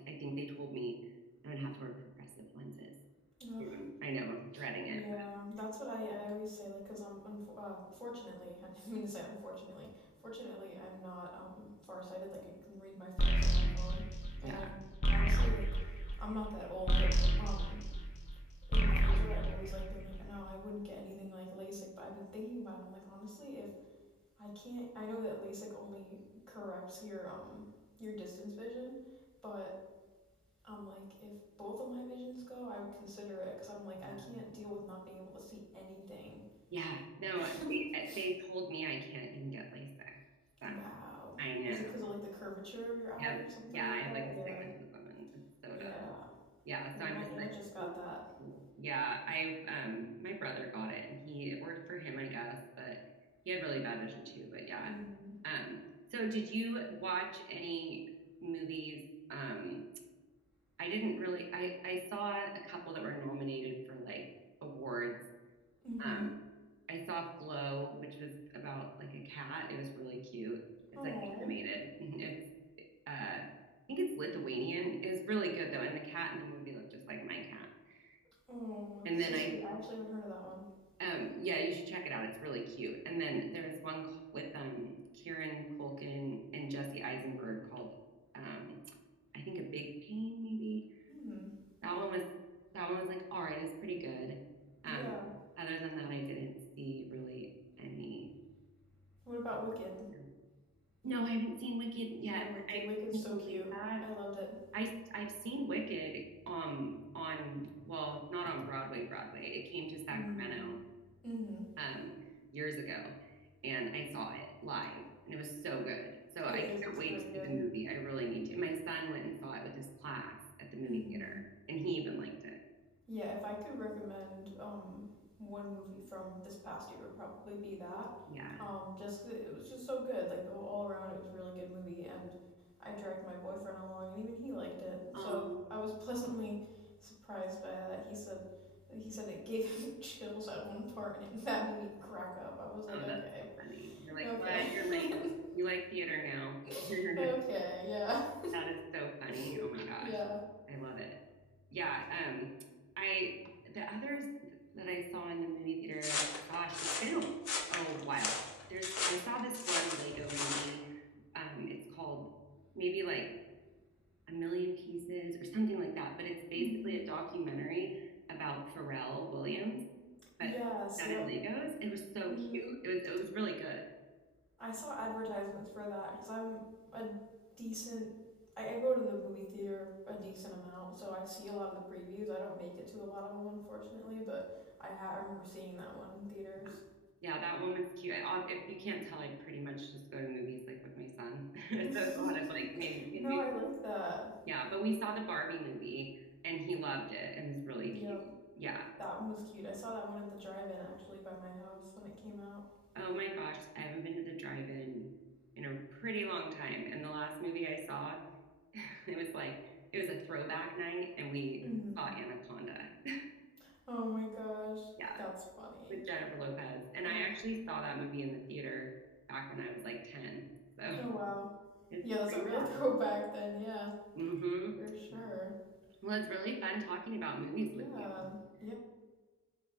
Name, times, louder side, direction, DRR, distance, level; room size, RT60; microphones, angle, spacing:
voice 1, 0.1-1.0 1.4-2.9 3.6-5.2 14.4-14.7 34.0-34.3 36.7-40.2 40.6-40.9 41.4-41.9 43.2-43.4 43.7-46.1 46.7-47.5 47.8-47.9 48.4-53.0 53.5-54.9 55.4-55.8 56.1-58.0 58.4-59.0 59.3-59.8 60.8-64.2 64.6-65.2 66.0-66.3 66.9-70.6 70.9-72.4 73.1-73.5 73.9-78.2 79.0-79.5 81.0-87.9 88.3-88.8 89.3-90.8 91.8-92.3 92.7-94.4 94.8-95.2 95.6-97.5 97.8-98.3 100.1-100.3 101.0-102.8 103.1-104.0 104.7-110.8 111.8-112.1 112.5-113.1 113.6-116.1 116.3-121.4 121.7-122.6 128.3-128.6 135.1-135.6 142.9-143.2 143.6-145.1 145.5-147.3 148.5-150.1 150.7-151.2 151.7-152.5 153.0-153.3 153.6-154.3 154.7-157.3 157.7-158.3 158.7-161.0 161.3-162.3 162.8-163.3 164.3-169.8 170.4-170.5 171.0-173.8 186.6-186.8 187.2-193.7 194.5-196.1 196.4-197.9 198.6-198.9 201.7-202.0 202.9-205.0 205.6-208.2 208.7-211.6 212.0-213.3 215.0-215.2 215.9-218.9 219.3-220.4 220.8-221.0 221.9-222.0 222.3-222.7 224.2-224.8 225.1-225.3 226.0-228.3, right 3 dB, 60° right, 3 dB, 0.4 m, -40 dB
voice 2, 3.4-3.8 4.9-14.7 15.1-15.7 16.2-17.8 18.7-23.7 24.4-26.2 26.5-27.6 28.0-29.0 29.4-29.7 30.6-31.3 31.6-36.4 37.4-37.7 38.1-38.2 40.6-41.4 41.7-44.7 45.7-46.2 46.9-48.2 54.8-55.3 65.8-66.3 70.9-71.5 78.5-80.6 91.1-91.5 94.8-95.3 99.3-100.1 102.3-103.7 104.0-104.6 110.1-110.6 111.2-111.6 116.5-117.6 120.8-121.4 123.1-125.1 125.4-128.1 128.6-132.3 132.8-138.4 138.9-145.6 146.0-146.1 146.6-148.7 149.3-149.7 150.0-150.4 166.5-167.0 170.4-171.4 172.2-172.7 174.6-176.6 176.9-177.2 177.5-178.1 178.6-186.8 191.8-194.3 197.9-198.2 199.0-202.6 211.6-212.1 213.6-214.9 215.2-215.3 215.6-216.0 217.0-217.3 221.0-221.5 222.0-223.9 224.8-225.5 227.7-228.7, equal, 5° left, -6 dB, 1.1 m, -43 dB
sound 1, 13.2-18.4 18.6-20.4, right 1 dB, 30° left, 0.4 m, -31 dB
sound 2, 156.0-160.7, left 3 dB, 75° left, 0.6 m, -37 dB
4.1 x 3.2 x 2.4 m, 1.2 s
head